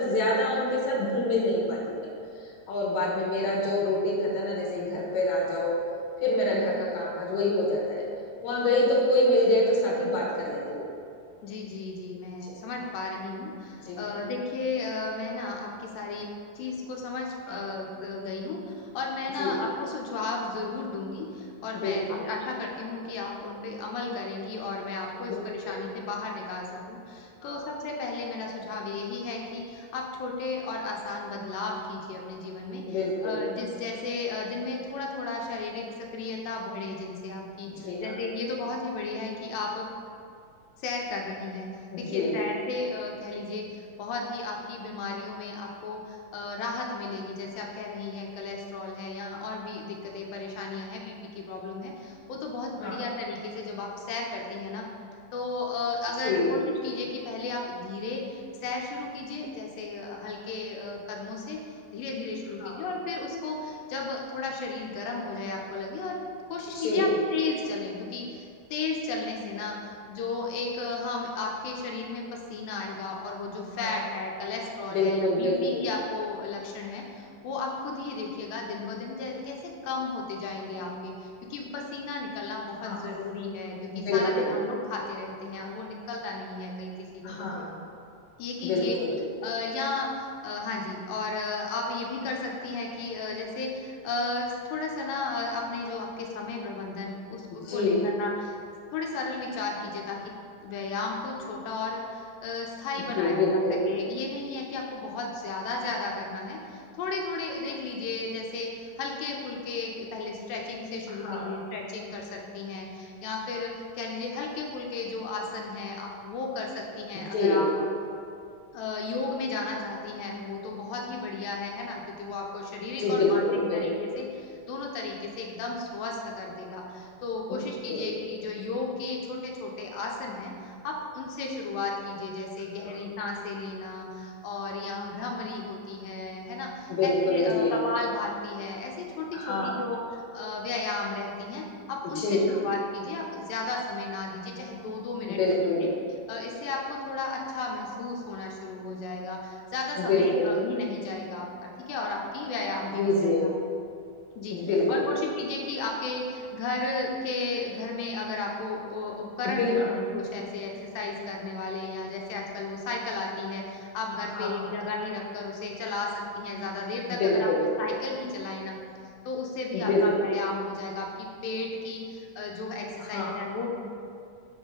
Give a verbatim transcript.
ज़्यादा उनके साथ घुल-मिल नहीं पाती थी। और बाद में मेरा जो रूटीन रहता है ना, जैसे घर पे आ जाओ, फिर मेरा घर का काम-काज वही हो जाता है। वहाँ गई तो कोई मिल जाए तो साथ ही बात कर लेती हूँ। जी, जी, जी, मैं जी, समझ पा रही हूँ। जी, अ, देखिए अ, मैं ना आपकी सारी चीज़ को समझ अ, ग गई हूँ और मैं ना जी, आपको सुझाव ज़रूर दूँगी और मैं बिल्कुल, आ आशा करती हूँ कि आप उन पे अमल करेंगी और मैं आपको इस बिल्कुल। परेशानी से बाहर निकाल सकूँ। तो हाँ, सबसे पहले मेरा सुझाव यही है कि आप छोटे और आसान बदलाव कीजिए अपने जीवन में बिल्कुल। अ, जिस जैसे अ, जिनमें थोड़ा-थोड़ा शारीरिक सक्रियता बढ़े जिनसे आपकी जी हाँ, जैसे ये तो बहुत ही बढ़िया है कि आप सैर कर रही हैं। देखिए जी, सैर से अ, कह लीजिए बहुत ही आपकी बीमारियों में आपको अ, राहत मिलेगी। जैसे आप कह रही हैं कोलेस्ट्रॉल है या और भी दिक्कतें, परेशानियाँ हैं, बीपी की प्रॉब्लम है। वो तो बहुत बढ़िया हाँ, तरीके से जब आप सैर करती हैं ना, तो अ, अगर जी, कोशिश कीजिए कि पहले आप धीरे सैर शुरू कीजिए, जैसे अ, हल्के अ, कदमों से धीरे-धीरे शुरू कीजिए हाँ, और फिर उसको जब थोड़ा शरीर गर्म हो जाए आपको लगे और कोशिश कीजिए आप जी, तेज़ चलें क्योंकि तेज़ चलने से ना जो एक हम आपके शरीर में पसीना आएगा और वो जो फैट हाँ, है, कोलेस्ट्रॉल है या बिल्कुल, बीपी बिल्कुल। की आपको लक्षण है, वो आप खुद ही देखिएगा दिन-ब-दिन जै कैसे कम होते जाएँगे आपके। क्योंकि पसीना निकलना बहुत हाँ, ज़रूरी है क्योंकि सारा दिन बिल्कुल, हम लोग खाते रहते हैं और वो निकलता नहीं है कहीं किसी वजह से। हाँ, ये कीजिए बिल्कुल। अ, या अ, हाँ जी और अ, आप ये भी कर सकती हैं कि अ, जैसे अ, थोड़ा-सा ना अ, अपने जो आपके समय प्रबंधन उस उसको जी, लेकर ना थोड़े सरल विचार कीजिए ताकि व्यायाम को छोटा और अ, स्थायी जी, बनाया जा बिल्कुल। सके। ये नहीं है कि आपको बहुत ज़्यादा-ज़्यादा करना है। थोड़े-थोड़े देख लीजिए जैसे हल्के-फुल्के क पहले स्ट्रेचिंग से शुरू कीजिए, हाँ, स्ट्रेचिंग कर सकती हैं या फिर कह लीजिए हल्के-फुल्के जो आसन हैं आप वो कर सकती हैं। अगर जी, आप अ, योग में जाना चाहती हैं, वो तो बहुत ही बढ़िया है, है ना? क्योंकि वो आपको शारीरिक जी, और बिल्कुल, मानसिक तरीके बिल्कुल, से, दोनों तरीके से एकदम स्वस्थ कर देगा। तो कोशिश कीजिए बिल्कुल। कि जो योग के छोटे-छोटे आसन हैं, आप उनसे शुरुआत कीजिए, जैसे गहरी हाँ, साँसें लेना और या भ्रामरी होती है, है ना? ऐसे बिल्कुल, अ, जी, कपालभाति है, ऐसी छोटी-छोटी हाँ, जो अ, व्यायाम रहती हैं, आप उनसे जी, शुरुआत कीजिए। आप ज़्यादा समय ना दीजिए, चाहे दो-दो मिनट ही बिल्कुल, लीजिए। अ, इससे आपको थोड़ा अच्छा महसूस होना शुरू हो जाएगा। ज़्यादा समय अ, बिल्कुल। भी नहीं जाएगा आपका, ठीक है? और आपकी व्यायाम भी जी, हो जी, जाएगा। जी, और बिल्कुल, कोशिश कीजिए कि आपके घर के घर में अगर आपको उ उपकरण बिल मिल जाएँ कुछ ऐसे एक्सरसाइज़ करने वाले या जैसे आजकल वो साइकिल आती है, आप घर पे एक हाँ, जगह ही रखकर उसे चला सकती हैं ज़्यादा देर तक अगर आप बिल्कुल, वो साइकिल ही चलाएँ ना, तो उससे भी आपका बिल्कुल, व्यायाम हो जाएगा, आपकी पेट की अ, जो एक्सरसाइज़ हाँ, है वो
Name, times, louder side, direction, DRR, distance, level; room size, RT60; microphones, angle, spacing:
voice 1, 0.0-2.1 2.7-5.8 6.2-8.0 8.4-10.8 12.4-12.5 13.9-14.1 17.5-17.6 19.4-19.6 21.8-22.2 25.7-25.8 27.4-27.6 32.9-33.4 37.7-38.2 41.9-42.3 52.8-53.1 56.2-56.5 62.6-62.8 66.8-67.1 73.8-73.9 74.9-75.8 82.8-83.1 83.9-84.5 87.2-87.8 88.6-89.1 97.6-98.0 103.2-103.8 111.2-111.5 117.3-117.6 123.0-123.8 127.9-128.0 132.8-132.9 136.9-137.7 139.3-139.8 142.2-142.6 145.3-145.8 150.0-150.5 153.0-153.4 154.5-155.1 159.6-159.9 164.4-164.7 167.1-167.6 169.7-170.0 173.0-173.5, left 2 dB, 70° left, -3 dB, 2.2 m, -26 dB
voice 2, 11.4-16.3 16.6-39.9 40.8-54.9 55.3-66.2 66.5-72.2 72.5-87.7 88.4-89.0 89.4-98.6 98.9-100.2 100.6-117.9 118.7-123.5 123.7-145.9 146.3-153.5 154.4-154.6 154.9-168.8 169.3-173.7, left 3 dB, 90° left, 0 dB, 2.3 m, -34 dB
5.8 x 3.5 x 5.1 m, 2.5 s
omnidirectional pair, 3.8 m